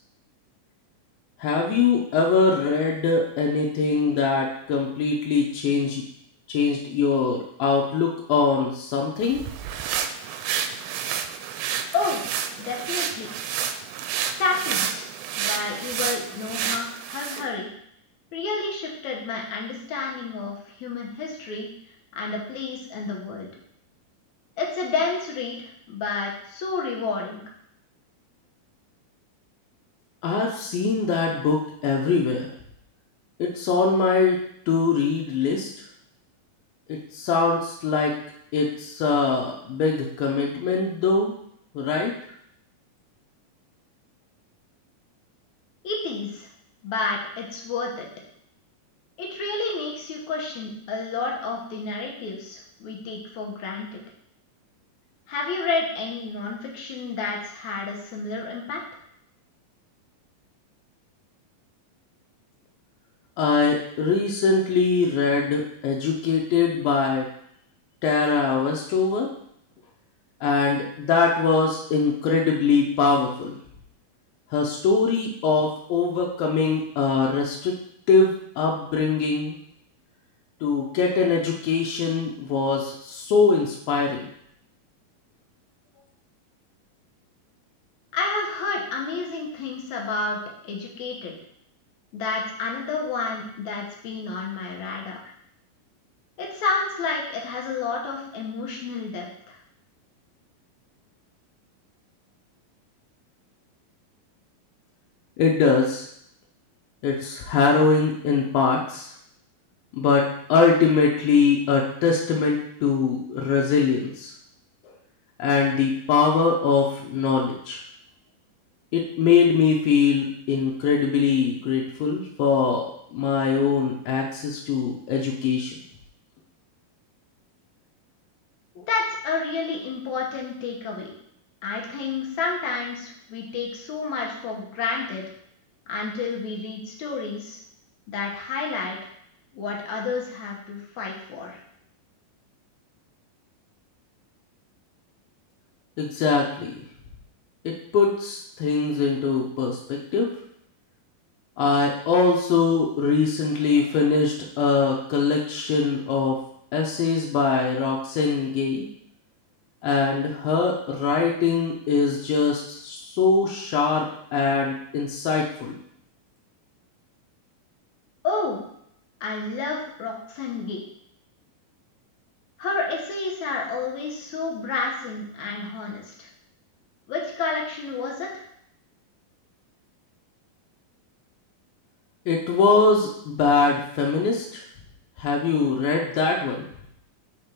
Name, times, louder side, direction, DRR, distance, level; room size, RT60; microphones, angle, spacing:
voice 1, 1.4-6.0 6.5-9.4 30.2-32.5 33.4-35.7 36.9-38.2 38.5-41.3 41.8-42.1 63.4-67.3 68.0-69.3 70.4-73.6 74.5-77.7 78.1-79.6 80.6-84.3 105.4-106.1 107.0-109.1 109.9-114.3 115.4-117.8 118.9-125.8 146.0-146.8 147.6-150.3 151.6-156.4 156.7-158.9 159.8-164.1 164.3-165.8 182.3-184.6 185.2-186.7, left 5 dB, 85° left, -1 dB, 2.5 m, -22 dB
sound 1, 9.2-17.5, right 8 dB, 90° right, 2.4 m, -30 dB
voice 2, 12.5-13.3 14.3-15.1 15.4-17.7 18.3-21.7 22.1-23.5 24.6-27.4 45.8-46.5 46.8-48.1 49.2-54.0 55.3-58.8 88.1-91.3 92.1-95.2 96.4-99.6 128.8-131.1 131.6-135.3 135.9-137.6 138.1-139.1 139.5-141.6 168.2-168.6 169.2-170.8 172.6-176.3 177.1-178.4, left 4 dB, 65° left, -1 dB, 2.0 m, -30 dB
5.1 x 5.0 x 4.3 m, 0.71 s
omnidirectional pair, 4.1 m